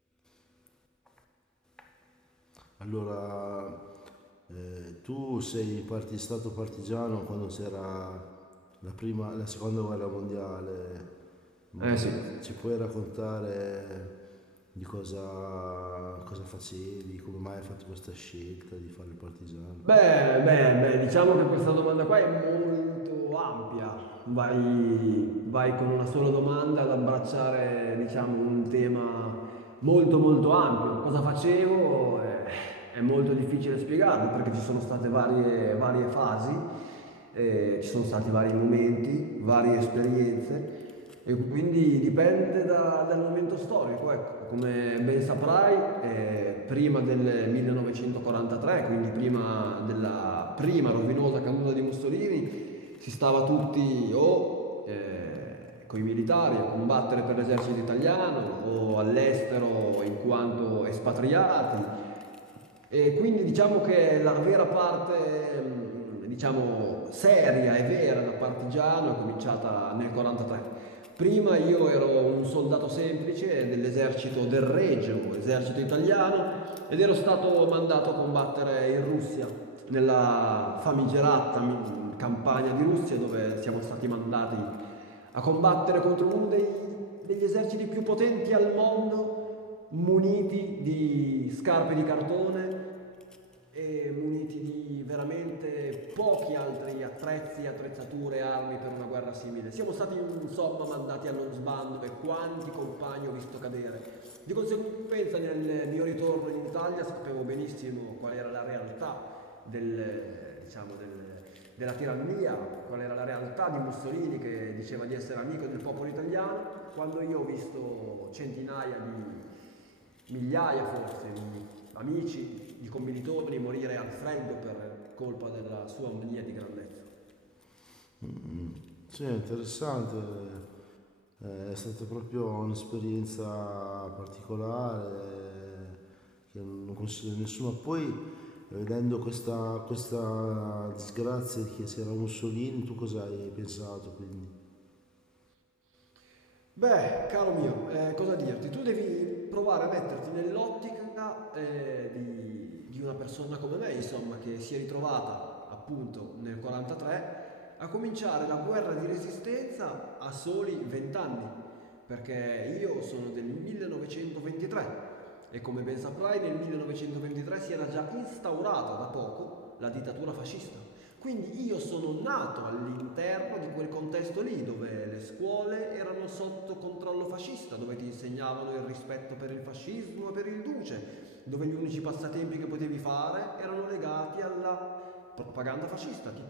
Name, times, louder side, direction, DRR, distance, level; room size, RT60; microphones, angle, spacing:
voice 1, 2.5-4.1 4.5-8.3 8.8-11.0 11.7-14.1 14.8-19.8 41.1-41.2 52.9-53.0 57.6-57.7 103.9-104.4 111.6-111.7 120.3-120.4 121.5-121.8 127.6-128.8 129.1-130.6 131.4-136.2 136.5-144.5 152.9-153.0, equal, 5° left, 3 dB, 0.4 m, -36 dB
voice 2, 11.8-12.2 19.8-29.4 29.8-36.6 37.3-40.6 41.3-44.2 44.5-52.4 53.0-54.5 54.9-55.5 55.9-61.9 62.9-70.6 71.2-76.6 76.9-79.5 79.9-84.7 85.3-86.9 87.2-89.3 89.9-92.7 93.8-104.0 104.5-109.2 109.7-111.4 111.8-116.6 117.0-119.4 120.3-121.6 121.9-122.5 122.8-124.9 125.2-126.8 146.8-155.4 155.9-157.2 157.8-160.0 160.2-161.5 162.1-164.9 165.6-169.5 169.8-170.6 171.2-176.5 176.8-179.6 179.9-181.0 181.5-184.8 185.5-186.2, right 3 dB, 80° right, 6 dB, 0.7 m, -28 dB
11.0 x 7.7 x 3.2 m, 2.3 s
head